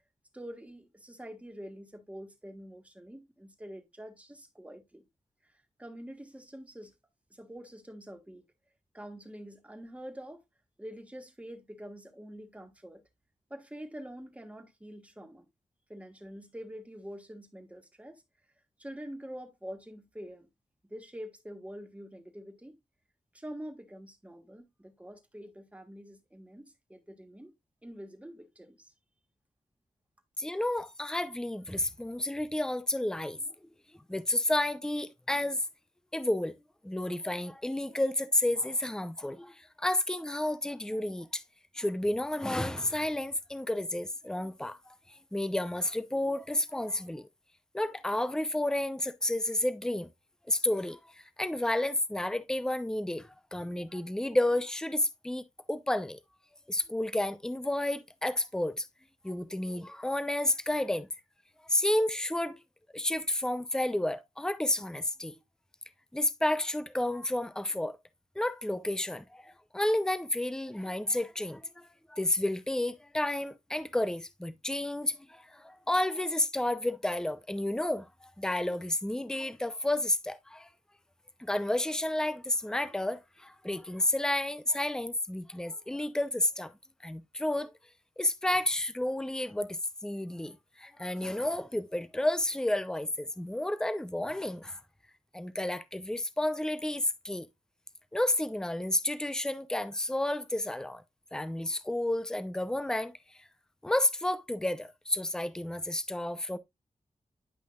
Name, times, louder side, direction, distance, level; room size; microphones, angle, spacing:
voice 1, 0.3-5.0 5.4-6.9 7.3-8.4 8.9-10.4 10.8-13.0 13.5-15.4 15.9-18.2 18.8-20.5 20.8-22.8 23.3-27.5 27.8-28.9, equal, 10° right, 1.7 m, -46 dB
voice 2, 30.4-33.4 34.1-35.7 36.1-36.5 36.8-41.4 41.7-44.9 45.3-47.3 47.7-50.1 50.5-56.2 56.7-58.9 59.2-61.1 61.7-62.6 62.9-65.3 66.1-68.0 68.4-80.7 81.4-86.7 87.0-87.7 88.2-94.8 95.3-97.5 98.1-101.0 101.3-103.1 103.8-106.6, left 1 dB, 5° left, 0.6 m, -31 dB
10.5 x 5.6 x 2.4 m
wide cardioid pair, 125°, 13 cm